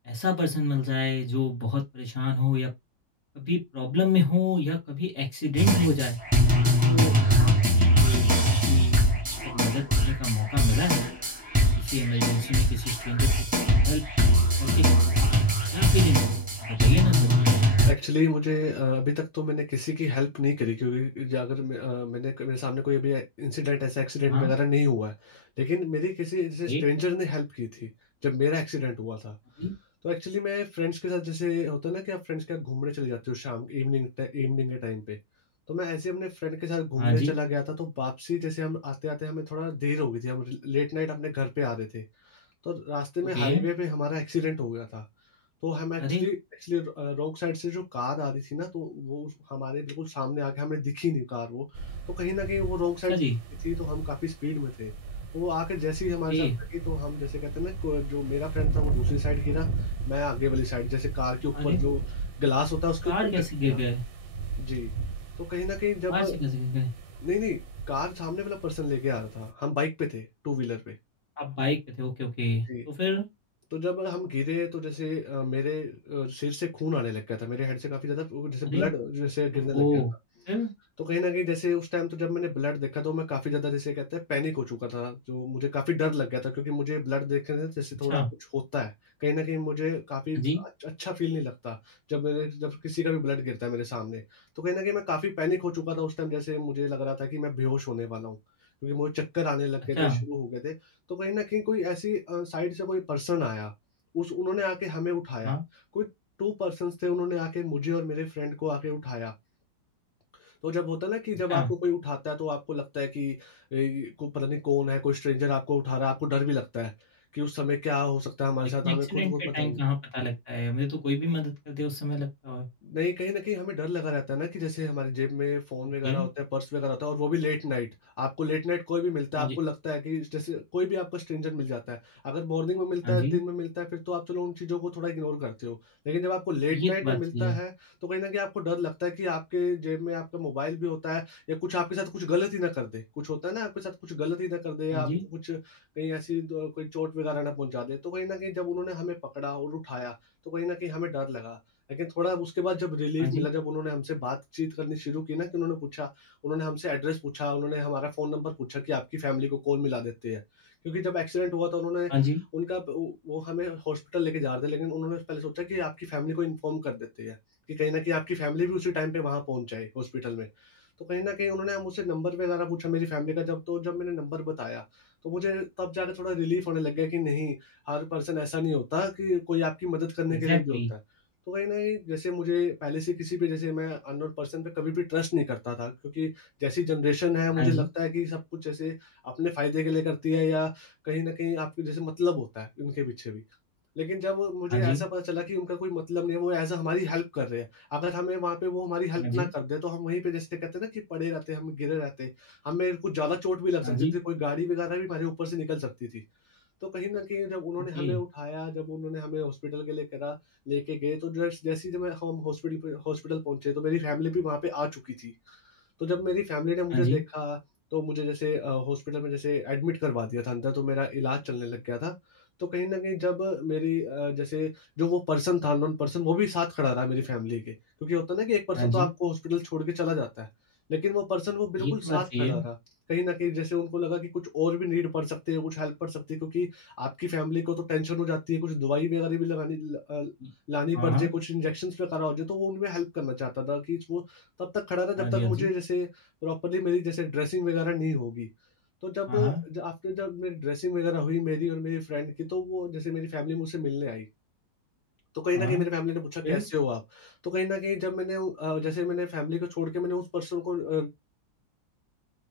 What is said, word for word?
ऐसा पर्सन मिल जाए जो बहुत परेशान हो या कभी प्रॉब्लम में हो या कभी एक्सीडेंट हो जाए, तो आपको किसी की अगर मदद करने का मौका मिला है, किसी इमरजेंसी में किसी स्ट्रेंजर को हेल्प करके, क्या फीलिंग होगी? बताइए ना ज़रा। एक्चुअली मुझे अ, अभी तक तो मैंने किसी की हेल्प नहीं करी, क्योंकि ज अगर मैं अ, मैंने मेरे सामने कोई अभी इंसिडेंट ऐसा एक्सीडेंट हाँ, वगैरह नहीं हुआ है। लेकिन मेरी किसी जैसे ओके, स्ट्रेंजर ने हेल्प की थी, जब मेरा एक्सीडेंट हुआ था। हाँ जी, तो एक्चुअली मैं फ्रेंड्स के साथ, जैसे होता है ना कि आप फ्रेंड्स के साथ घूमने चले जाते हो शाम इवनिंग ट इवनिंग के टाइम पे। तो मैं ऐसे ही अपने फ्रेंड के साथ हाँ घूमने जी, चला गया था, तो वापसी जैसे हम आते-आते हमें थोड़ा देर हो गई थी, हम लेट नाइट अपने घर पे आ रहे थे। तो रास्ते में ओके, हाईवे पे हमारा एक्सीडेंट हो गया था। तो हम अरे! एक्चुअली एक्चुअली अ, रोंग साइड से जो कार आ रही थी ना, तो वो हमारे बिल्कुल सामने आके हमें दिखी नहीं कार वो। तो कहीं न कहीं वो रोंग अच्छा साइड जी, थी, तो हम काफ़ी स्पीड में थे। तो वो आके जैसे ही हमारे ओके, साथ लगी, तो हम जैसे कहते हैं ना, को जो मेरा फ्रेंड था वो दूसरी साइड गिरा, मैं आगे वाली साइड, जैसे कार के ऊपर अरे! जो ग्लास होता है उसके कार ऊपर कैसे गिर गिरा। गए? जी, तो कहीं न कहीं जब कार से कैसे गिर गए? नहीं, नहीं, कार सामने वाला पर्सन लेके आ रहा था। हम बाइक पे थे, टू व्हीलर पे। आप बाइक पे थे, ओके, ओके, जी। तो फिर? तो जब हम गिरे, तो जैसे अ, मेरे अ, सिर से खून आने लग गया था, मेरे हेड से काफ़ी ज़्यादा वो जैसे अरे! ब्लड जैसे गिरने लग गया ओहो! था। फिर? तो कहीं न कहीं जैसे उस टाइम तो जब मैंने ब्लड देखा, तो मैं काफ़ी ज़्यादा जिसे कहते हैं पैनिक हो चुका था, जो मुझे काफ़ी डर लग गया था, क्योंकि मुझे ब्लड देखने से जैसे थोड़ा अच्छा, कुछ होता है। कहीं न कहीं मुझे काफ़ी हाँ जी, अच अच्छा फ़ील नहीं लगता, जब मेरे जब किसी का भी ब्लड गिरता है मेरे सामने। तो कहीं न कहीं मैं काफ़ी पैनिक हो चुका था उस टाइम, जैसे मुझे लग रहा था कि मैं बेहोश होने वाला हूँ, क्योंकि मुझे चक्कर आने लग गए अच्छा, थे, शुरू हो गए थे। तो कहीं न कहीं कोई ऐसी अ, साइड से कोई पर्सन आया, उस उन्होंने आके हमें उठाया। हाँ, कोई टू पर्सन्स थे, उन्होंने आके मुझे और मेरे फ्रेंड को आके उठाया। तो जब होता है ना कि जब अच्छा, आपको कोई उठाता है, तो आपको लगता है कि ए, को पता नहीं कौन है, कोई स्ट्रेंजर आपको उठा रहा है, आपको डर भी लगता है कि उस समय क्या हो सकता है हमारे साथ, लेकिन हमें खुद एक्सीडेंट को के पता टाइम नहीं। कहाँ पता लगता है, मुझे तो कोई भी मदद कर दे उस समय लगता है। नहीं, कहीं न कहीं हमें डर लगा रहता है ना, कि जैसे हमारी जेब में फ़ोन ओके, वगैरह होता है, पर्स वगैरह होता है, और वो भी लेट नाइट। आपको लेट नाइट कोई भी मिलता है, हाँ जी, आपको लगता है कि जैसे कोई भी आपको स्ट्रेंजर मिल जाता है। अगर मॉर्निंग में मिलता हाँ है, जी, दिन में मिलता है, फिर तो आप चलो उन चीज़ों को थोड़ा इग्नोर करते हो। लेकिन जब आपको लेट ये तो नाइट में बात सही मिलता है। है, तो कहीं न कहीं आपको डर लगता है कि आपके जेब में आपका मोबाइल भी होता है, या कुछ आपके साथ कुछ गलत ही ना कर दे। कुछ होता है ना, आपके साथ कुछ गलत ही ना कर दे, हाँ या जी, आपको कुछ कहीं ऐसी द कोई चोट वगैरह ना पहुँचा दे। तो कहीं न कहीं जब उन्होंने हमें पकड़ा और उठाया, तो कहीं न कहीं हमें डर लगा। लेकिन थोड़ा उसके बाद जब हाँ रिलीफ़ जी, मिला, जब उन्होंने हमसे बातचीत करनी शुरू की ना, कि उन्होंने पूछा, उन्होंने हमसे एड्रेस पूछा, उन्होंने हमारा फ़ोन नंबर पूछा कि आपकी फ़ैमिली को कौन मिला देते हैं। क्योंकि जब एक्सीडेंट हुआ, तो उन्होंने हाँ जी, उनका वो वो हमें हॉस्पिटल लेके जा रहे थे, लेकिन उन्होंने पहले सोचा कि आपकी फ़ैमिली को इन्फॉर्म कर देते हैं, कि कहीं न कहीं आपकी फ़ैमिली भी उसी टाइम पे वहाँ पहुँच जाए हॉस्पिटल में। तो कहीं न कहीं उन्होंने मुझसे नंबर वगैरह पूछा मेरी फ़ैमिली का, जब तो जब मैंने नंबर बताया, तो मुझे तब जाके थोड़ा रिलीफ़ होने लग गया कि नहीं, हर पर्सन ऐसा नहीं होता कि कोई आपकी मदद करने के लिए भी एग्ज़ैक्टली, होता है। तो कहीं न कहीं जैसे मुझे पहले से किसी पे, जैसे मैं अननोन पर्सन पे कभी भी ट्रस्ट नहीं करता था, क्योंकि जैसी जनरेशन है, हाँ मुझे जी, लगता है कि सब कुछ ऐसे अपने फ़ायदे के लिए करती है, या कहीं न कहीं आपके जैसे मतलब होता है उनके पीछे भी। लेकिन जब हाँ मुझे जी, ऐसा पता चला कि उनका कोई मतलब नहीं है, वो ऐज़ अ हमारी हेल्प कर रहे हैं। अगर हमें वहाँ पे वो हमारी हेल्प हाँ ना जी, कर दें, तो हम वहीं पे जैसे कहते हैं ना कि पड़े रहते, हम गिरे रहते। हमें कुछ ज़्यादा चोट भी लग हाँ सकती जी, थी, कोई गाड़ी वगैरह भी हमारे ऊपर से निकल सकती थी। तो कहीं न कहीं जब उन्होंने ओके, हमें उठाया, जब उन्होंने हमें हॉस्पिटल के लिए करा लेके गए, तो जैस जैसे ही जब मैं हम हॉस्पिटल पे हॉस्पिटल पहुँचे, तो मेरी फैमिली भी वहाँ पे आ चुकी थी। तो जब मेरी फैमिली ने हाँ मुझे जी, देखा, तो मुझे जैसे अ, हॉस्पिटल में जैसे एडमिट करवा दिया था अंदर, तो मेरा इलाज चलने लग गया था। तो कहीं न कहीं जब मेरी अ, जैसे जो वो पर्सन था, अननोन पर्सन, वो भी साथ खड़ा रहा मेरी फैमिली के। क्योंकि होता है ना कि एक हाँ पर्सन तो जी, आपको हॉस्पिटल छोड़ के चला जाता है, लेकिन वो पर्सन वो ये बिल्कुल तो बात साथ सही खड़ा है। रहा। कहीं न कहीं जैसे उनको लगा कि कुछ और भी नीड पड़ सकती है, कुछ हेल्प पड़ सकती है, क्योंकि आपकी फैमिली को तो टेंशन हो जाती है, कुछ दवाई वगैरह भी लगानी ल अ, लानी हाँ, पड़ जाए, हाँ, कुछ इंजेक्शंस वगैरह हो जाए, तो वो उनमें हेल्प करना चाहता था कि वो तब तक खड़ा रहा जब हाँ जी, तक हाँ मुझे जी, जैसे प्रॉपर्ली मेरी जैसे ड्रेसिंग वगैरह नहीं होगी। तो जब हाँ, हाँ, ज आफ्टर जब मेरी ड्रेसिंग वगैरह हुई मेरी और मेरी फ्रेंड की, तो वो जैसे मेरी फैमिली मुझसे मिलने आई। तो कहीं न कहीं हाँ, मेरी फैमिली ने पूछा फिर? कैसे हो आप? तो कहीं न कहीं जब मैंने अ, जैसे मैंने फैमिली को छोड़ के मैंने उस पर्सन को अ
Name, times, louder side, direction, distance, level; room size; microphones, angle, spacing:
voice 1, 0.0-2.7 3.3-6.2 6.8-7.5 8.0-9.0 9.4-11.1 11.8-13.3 13.8-14.0 14.6-14.8 15.2-15.3 15.7-17.4 24.3-24.5 26.7-26.8 29.6-29.7 37.0-37.3 43.2-43.6 46.0-46.2 53.1-53.3 56.3-56.5 61.5-61.8 63.0-64.0 66.1-66.9 71.4-73.3 78.6-78.9 79.7-80.1 80.5-80.7 88.1-88.3 90.4-90.6 100.0-100.2 105.4-105.6 111.5-111.7 118.6-122.7 126.0-126.3 129.3-129.5 133.0-133.4 136.7-137.5 144.9-145.2 153.2-153.4 162.1-162.4 180.3-180.9 187.6-187.9 194.7-195.0 199.2-199.5 203.8-204.1 207.9-208.2 216.9-217.2 228.8-229.1 231.8-232.6 240.4-240.5 240.9-241.3 245.2-245.7 249.3-249.6 255.5-255.8 256.4-256.7, left 3 dB, 45° left, 1.3 m, -27 dB
sound 1, 5.6-17.9, equal, 10° right, 0.6 m, -22 dB
voice 2, 17.8-27.9 28.2-29.4 30.0-35.2 35.7-45.0 45.6-46.3 46.6-53.2 53.6-54.9 55.3-63.1 63.6-63.8 64.6-64.9 65.4-66.4 67.2-67.6 67.9-71.0 72.7-72.9 73.7-80.0 81.0-88.2 88.5-88.9 89.2-98.4 98.8-100.7 101.1-103.7 104.1-106.1 106.4-109.3 110.4-116.9 117.3-119.8 122.8-127.9 128.2-135.8 136.1-150.1 150.5-151.6 151.9-162.1 162.5-167.4 167.7-180.8 181.5-193.4 194.0-206.2 206.9-210.4 210.7-215.6 216.0-217.6 217.9-227.7 228.0-230.5 230.9-232.8 233.1-234.3 234.5-240.3 240.7-248.5 249.0-254.3 255.3-261.1, left 5 dB, 85° left, 0.6 m, -30 dB
sound 2, 51.7-69.5, right 4 dB, 85° right, 1.4 m, -33 dB
3.9 x 2.1 x 3.1 m
omnidirectional pair, 2.0 m